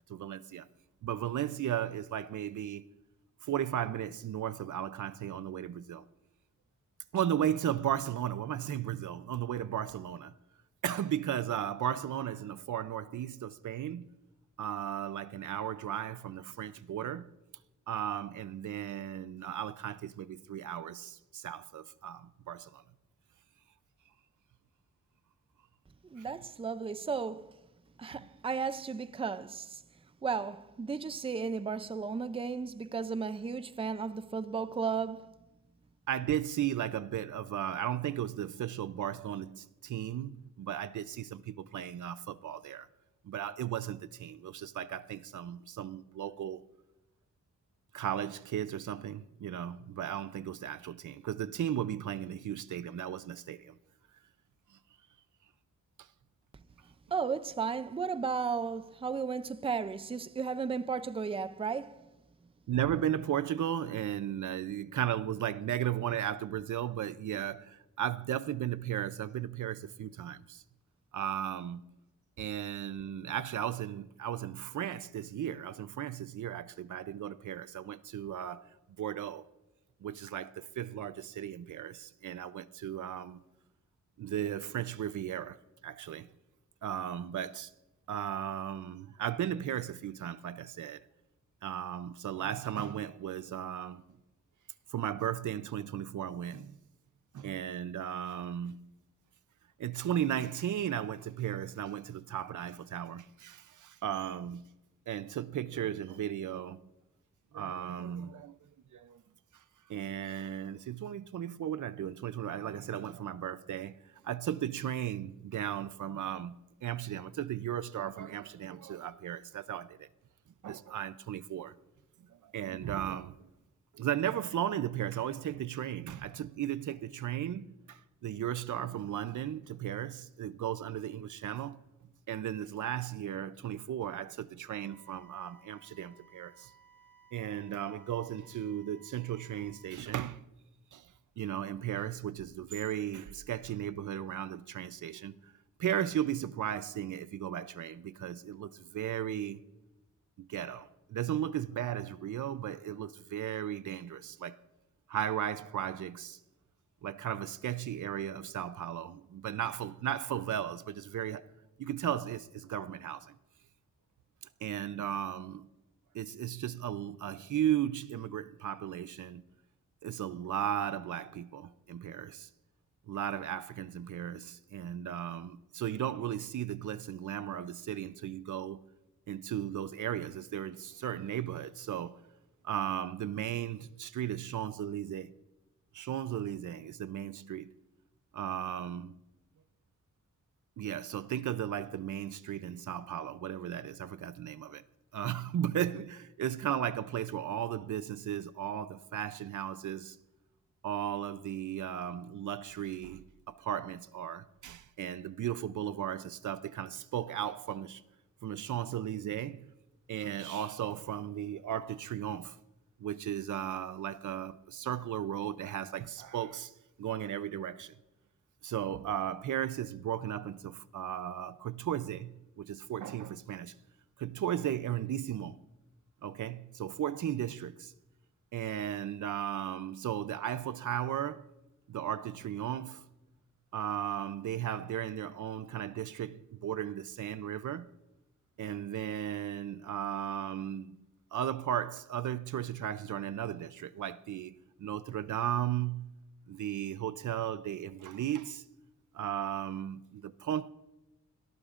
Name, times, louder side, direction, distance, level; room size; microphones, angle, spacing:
voice 1, 0.1-0.7 1.0-2.8 3.4-6.0 7.1-10.3 10.8-14.1 14.6-17.3 17.9-22.8 26.2-26.3 28.1-28.3 36.1-42.9 43.2-46.6 47.9-53.7 54.7-54.8 56.0-56.1 62.7-70.6 71.1-71.8 72.4-79.5 80.0-83.4 84.2-86.3 86.8-87.7 88.1-91.0 91.6-94.0 94.9-96.8 97.3-98.9 99.8-104.6 105.1-106.9 107.5-108.6 108.9-109.2 109.5-109.6 109.9-114.0 114.2-120.1 120.6-121.8 122.3-123.5 123.9-131.8 132.3-136.7 137.3-140.4 140.9-141.1 141.4-145.5 145.8-149.6 150.4-154.6 155.1-156.4 157.0-161.5 161.8-163.4 164.6-165.7 166.1-169.4 170.0-172.5 173.1-178.8 179.3-182.2 182.6-185.3 185.9-187.7 188.3-189.1 190.8-194.8 195.1-200.2 200.8-208.0 208.4-209.7 210.1-212.6 213.0-216.7 217.0-217.9 218.6-223.7 224.2-225.6 226.2-227.9 228.5-231.5 231.9-233.1 233.7-237.9 238.6-241.0 241.3-246.1 246.5-248.7 249.1-250.7, right 10 dB, 85° right, 0.6 m, -35 dB
voice 2, 26.0-27.5 28.0-29.8 30.2-35.3 57.1-62.0, right 5 dB, 20° right, 0.4 m, -34 dB
sound 1, 134.8-139.9, right 6 dB, 5° left, 2.2 m, -61 dB
26.5 x 18.0 x 2.5 m
wide cardioid pair, 165°, 29 cm